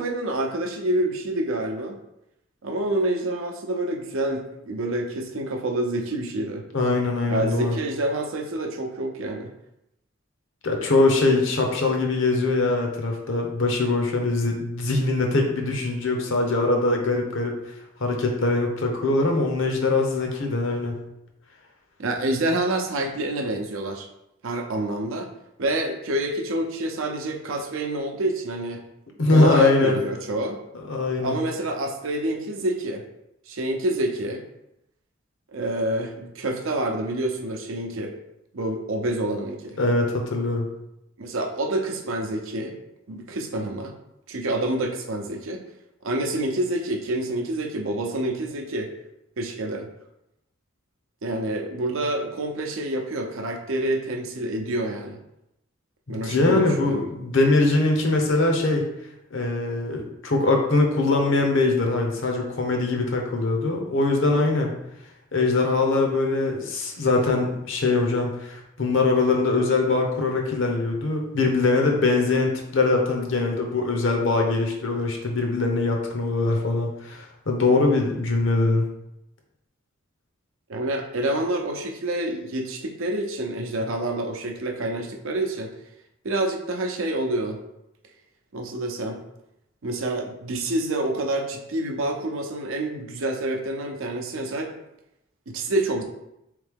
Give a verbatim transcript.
Aynen arkadaşı gibi bir şeydi galiba. Ama onun ejderhası da böyle güzel, böyle keskin kafalı, zeki bir şeydi. Aynen aynen. Yani zeki ejderha sayısı da çok yok yani. Ya çoğu şey şapşal gibi geziyor ya etrafta. Başıboş hani zihninde tek bir düşünce yok. Sadece arada garip garip hareketler yapıp takıyorlar ama onun ejderhası zeki de aynen. Ya ejderhalar sahiplerine benziyorlar her anlamda. Ve köydeki çoğu kişiye sadece Caswayne olduğu için hani aynen. Çoğu. Aynen. Ama mesela Astrae'ninki zeki. Şeyinki zeki. Ee, köfte vardı biliyorsundur şeyinki. Bu obez olanınki. Evet hatırlıyorum. Mesela o da kısmen zeki. Kısmen ama. Çünkü adamı da kısmen zeki. Annesininki zeki. Kendisininki zeki. Babasınınki zeki. Hışkede. Yani burada komple şey yapıyor. Karakteri temsil ediyor yani. Yani bu Demirci'ninki mesela şey e, çok aklını kullanmayan bir ejderha. Hani sadece komedi gibi takılıyordu. O yüzden aynı. Ejderhalar böyle zaten şey hocam bunlar aralarında özel bağ kurarak ilerliyordu. Birbirlerine de benzeyen tipler zaten genelde bu özel bağ geliştiriyorlar. İşte birbirlerine yatkın oluyorlar falan. Doğru bir cümle dedim. Yani elemanlar o şekilde yetiştikleri için, ejderhalarla o şekilde kaynaştıkları için birazcık daha şey oluyor. Nasıl desem? Mesela dişsizle o kadar ciddi bir bağ kurmasının en güzel sebeplerinden bir tanesi mesela ikisi de çok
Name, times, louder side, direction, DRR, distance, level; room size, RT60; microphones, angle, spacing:
voice 1, 0.0-2.0 2.6-6.6 7.3-9.5 22.0-24.1 24.4-25.3 25.6-28.8 29.3-30.6 31.2-33.0 33.5-34.4 35.5-38.1 38.5-39.8 41.2-42.8 43.1-43.9 44.3-45.6 46.0-48.9 49.4-49.9 51.2-55.2 56.1-57.1 80.7-85.7 86.2-87.6 88.5-89.2 89.8-94.7 95.5-96.0, right 1 dB, 75° right, 4 dB, 0.6 m, -27 dB
voice 2, 6.7-7.8 10.6-17.6 18.0-20.9 29.2-30.0 30.9-31.4 39.8-40.6 56.1-58.8 59.3-64.7 65.3-78.8, left 3 dB, 65° left, 2 dB, 0.8 m, -22 dB
3.6 x 3.2 x 3.6 m, 0.84 s
head